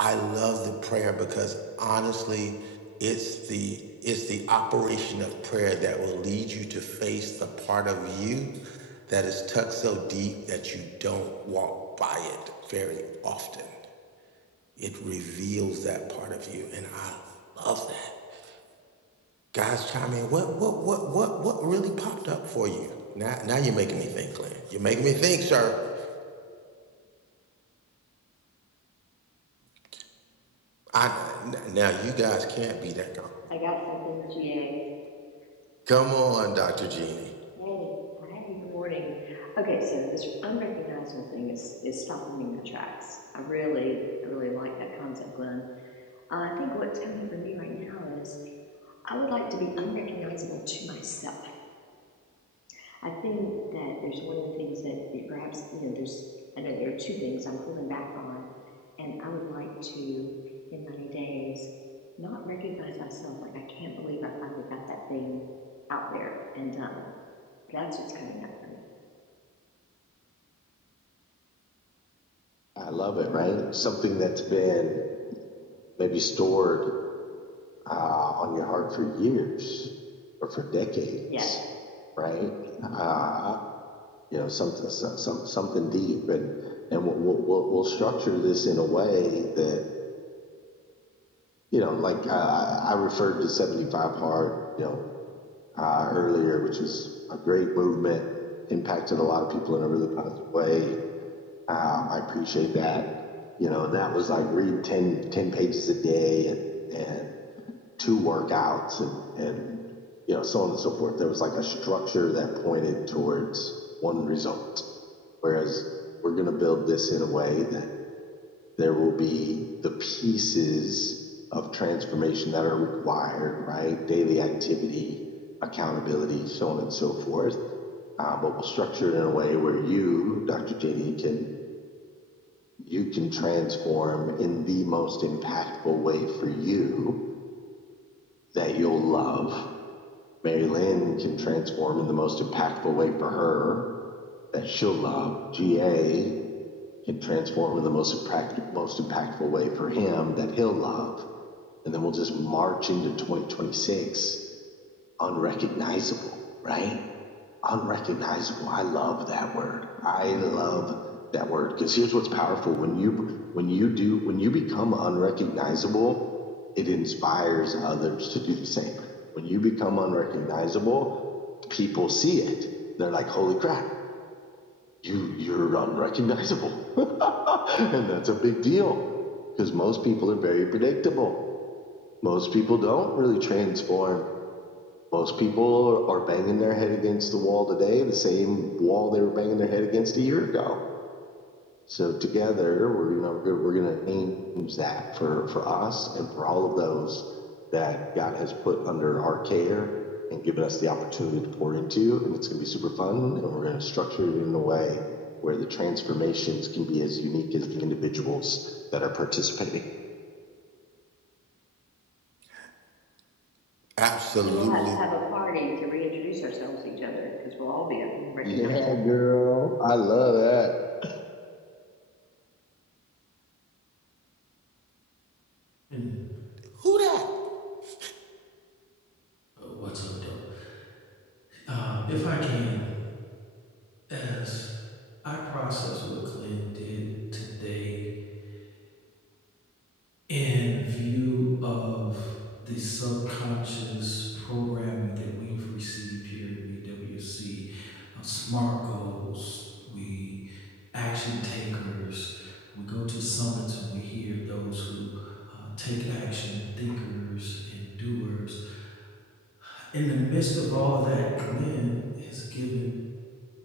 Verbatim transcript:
I love the prayer because honestly, it's the it's the operation of prayer that will lead you to face the part of you that is tucked so deep that you don't walk by it very often. It reveals that part of you, and I love that. Guys, chime in. What what what what what really popped up for you? Now now you're making me think, Glenn. You're making me think, sir. I now you guys can't be that calm. I got something, G A. Come on, Doctor Jeannie. Hey, hi, good morning. Okay, so this unrecognizable thing is, is stopping me in my tracks. I really, I really like that concept, Glenn. Uh, I think what's coming for me right now is I would like to be unrecognizable to myself. I think that there's one of the things that perhaps, you know, there's, I know there are two things I'm holding back on, and I would like to, in ninety days, not recognize myself like I can't believe I finally got that thing out there and done. That's what's coming up for me. I love it, right? Something that's been maybe stored uh, on your heart for years or for decades, yes. Right? Uh, you know, something, some, something deep, and and we'll, we'll we'll structure this in a way that, you know, like uh, I referred to seventy-five Hard, you know, uh, earlier, which is a great movement, impacted a lot of people in a really positive way. Um, I appreciate that, you know, and that was like read ten, ten pages a day and, and two workouts and, and, you know, so on and so forth. There was like a structure that pointed towards one result. Whereas we're going to build this in a way that there will be the pieces of transformation that are required, right? Daily activity, accountability, so on and so forth. Uh, but we'll structure it in a way where you, Doctor Jeannie, can you can transform in the most impactful way for you that you'll love. Mary Lynn can transform in the most impactful way for her that she'll love. G A can transform in the most impact, most impactful way for him that he'll love. And then we'll just march into twenty twenty-six unrecognizable, right? Unrecognizable. I love that word. I love that word because here's what's powerful: when you when you do when you become unrecognizable, it inspires others to do the same. When you become unrecognizable, people see it. They're like, "Holy crap, you you're unrecognizable," and that's a big deal because most people are very predictable. Most people don't really transform. Most people are banging their head against the wall today, the same wall they were banging their head against a year ago. So together, we're gonna we're gonna change that for, for us and for all of those that God has put under our care and given us the opportunity to pour into. And it's gonna be super fun, and we're gonna structure it in a way where the transformations can be as unique as the individuals that are participating. Absolutely. We'll have to have a party to reintroduce ourselves to each other because we'll all be up. Yeah, girl. I love that. Mm. Who that? Oh, what's up, though? Um, if I can, as I process what Glenn did today in view of the subconscious programming that we've received here at B W C, uh, SMART goals, we action takers, we go to summits and we hear those who uh, take action, thinkers and doers. In the midst of all that, Glenn has given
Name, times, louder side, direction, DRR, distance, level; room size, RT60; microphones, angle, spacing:
voice 1, 0.0-12.4 12.7-13.8 14.8-17.2 17.6-18.5 19.5-25.8 29.9-30.0 30.9-33.3 35.9-37.3 212.5-212.7 214.0-215.0 226.8-227.3 227.9-228.1, right 5 dB, 50° right, 9 dB, 0.4 m, -28 dB
voice 2, 33.5-34.7 37.6-42.9 43.3-45.6 46.3-48.4 49.0-51.5 52.7-56.2 56.6-58.5 59.0-60.3 60.7-61.7 62.2-65.4 65.9-67.1 67.7-68.8 81.2-81.5 214.4-218.8, left 2 dB, 60° left, 3 dB, 0.8 m, -33 dB
voice 3, 72.8-75.0 76.0-76.9 77.9-79.9 80.4-81.6 82.2-82.5 82.8-83.6 84.3-89.8 91.7-95.0 95.7-98.3 98.7-101.0 101.7-103.1 103.6-106.6 106.9-107.3 108.0-109.8 110.3-113.7 114.0-114.6 115.4-115.8 116.2-117.9 118.8-121.2 121.5-125.2 125.6-127.6 128.2-131.5 132.9-137.2 138.5-139.7 140.4-143.9 144.5-146.4 147.1-151.3 151.8-154.4 155.2-156.3 156.6-157.0 157.6-161.0 161.3-166.2 166.8-169.1 169.3-171.1 171.7-172.5 173.0-173.8 175.0-179.0 179.6-181.3 182.2-184.2 185.1-190.8 191.9-197.2 197.7-199.9 200.3-205.0 205.4-208.6 208.9-209.8 218.4-220.7 221.0-221.2, left 2 dB, 20° left, 7 dB, 0.4 m, -26 dB
voice 4, 229.6-230.8 231.5-232.9 234.1-234.7 235.2-237.1 237.3-238.1 240.3-242.3 242.6-249.6 249.9-250.6 250.9-259.0 259.6-262.8, equal, 85° left, -6 dB, 1.8 m, -31 dB
6.8 x 4.9 x 5.2 m, 2.2 s
head